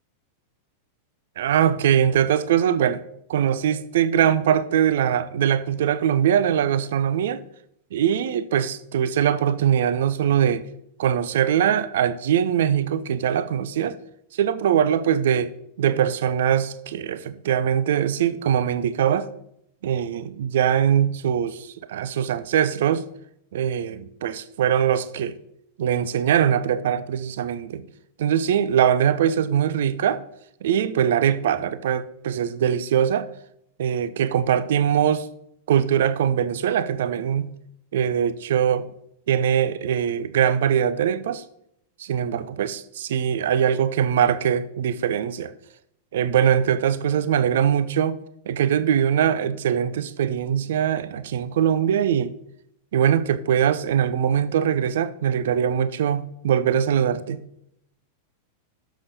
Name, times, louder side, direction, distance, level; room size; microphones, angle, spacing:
voice 1, 1.4-3.0 3.3-7.4 7.9-10.6 11.0-14.0 14.3-15.5 15.8-19.3 19.8-23.0 23.5-25.3 25.8-27.8 28.2-30.2 30.6-33.3 33.8-35.3 35.7-37.5 37.9-38.9 39.3-41.4 42.0-45.5 46.1-48.2 48.5-52.3 52.9-57.4, right 9 dB, 60° right, 0.6 m, -22 dB
6.9 x 6.4 x 5.3 m
figure-of-eight pair, 90°, 0 cm